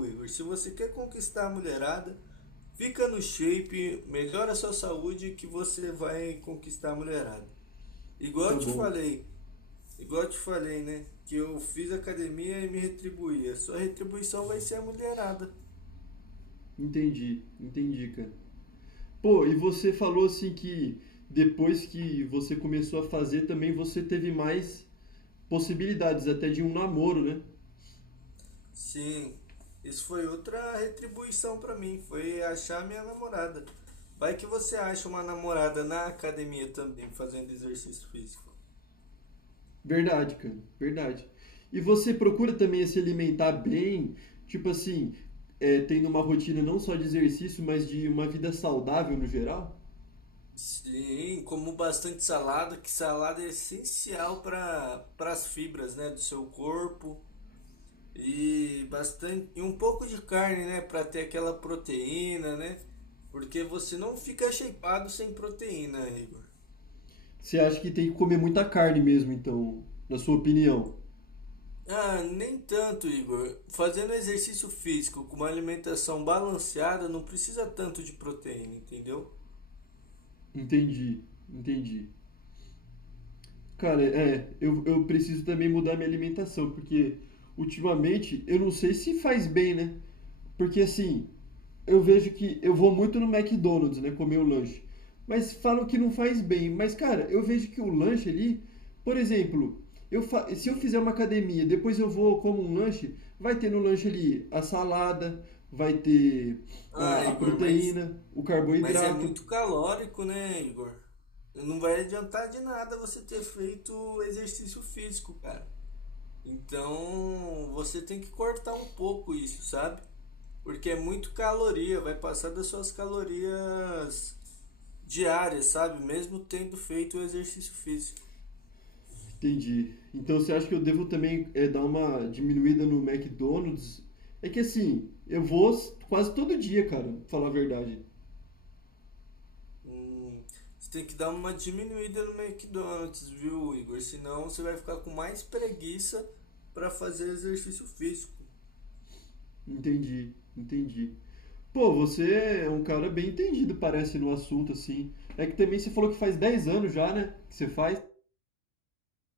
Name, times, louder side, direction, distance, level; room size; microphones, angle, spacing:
voice 1, 0.0-2.2 2.8-7.5 8.2-9.2 10.0-15.5 28.8-29.4 29.8-33.6 34.2-38.4 50.5-57.2 58.1-62.8 63.3-66.5 71.9-79.2 100.6-100.9 106.9-107.8 108.8-111.0 111.5-115.7 116.4-120.0 120.7-124.3 125.0-128.1 129.1-129.4 139.8-140.5 140.9-146.3 146.7-148.3, left 3 dB, 35° left, 1.1 m, -33 dB
voice 2, 8.5-8.9 16.8-18.3 19.2-21.0 21.3-24.8 25.5-27.4 39.8-41.2 41.7-45.2 45.6-49.7 67.4-69.8 70.1-70.9 80.5-82.1 83.8-87.2 87.6-90.0 90.6-91.3 91.9-94.8 95.3-98.7 99.1-99.8 100.1-105.4 105.7-109.3 129.4-134.0 134.4-138.0 149.7-151.2 151.7-155.1 155.4-158.0, left 1 dB, 5° left, 1.2 m, -27 dB
8.1 x 5.7 x 6.0 m
omnidirectional pair, 1.4 m